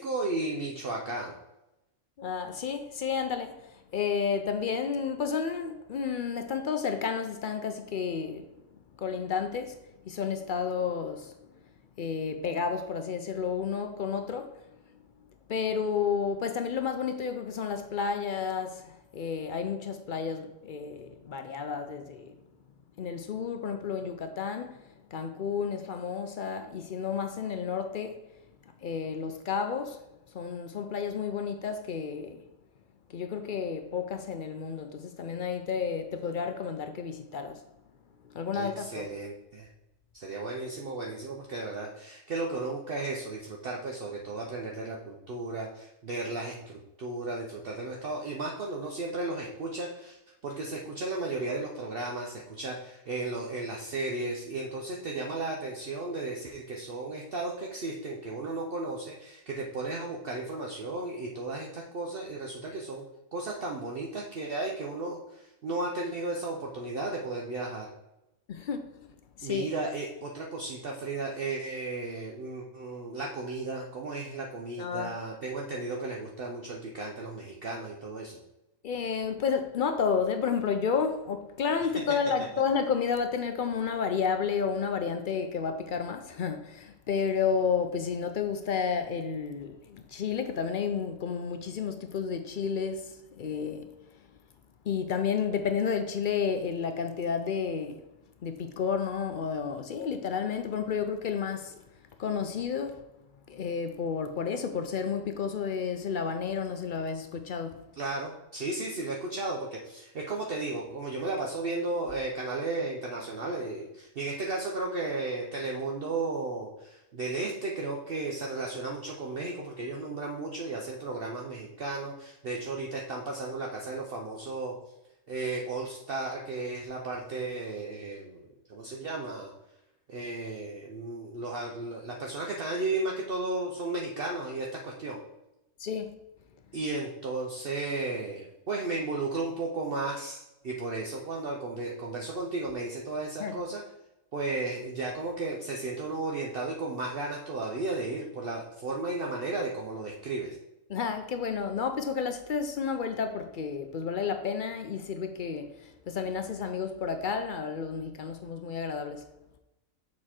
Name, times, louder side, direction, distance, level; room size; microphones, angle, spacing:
voice 1, 0.0-1.3 38.5-39.7 40.1-63.0 63.3-67.9 69.4-78.4 108.0-124.7 125.3-129.5 130.1-135.2 136.7-143.8 144.3-150.6, right 2 dB, 50° right, 0.8 m, -34 dB
voice 2, 2.2-8.5 9.0-9.8 10.0-11.3 12.0-14.6 15.5-22.4 23.0-24.8 25.1-28.2 28.8-30.0 30.3-32.4 33.1-37.6 38.2-39.1 68.5-68.9 69.4-69.7 74.8-75.1 78.8-93.9 94.9-98.0 98.4-101.7 102.2-103.0 103.5-107.8 135.8-136.1 143.4-143.6 150.9-159.2, left 6 dB, 60° left, 0.5 m, -31 dB
6.8 x 4.2 x 4.3 m
omnidirectional pair, 1.4 m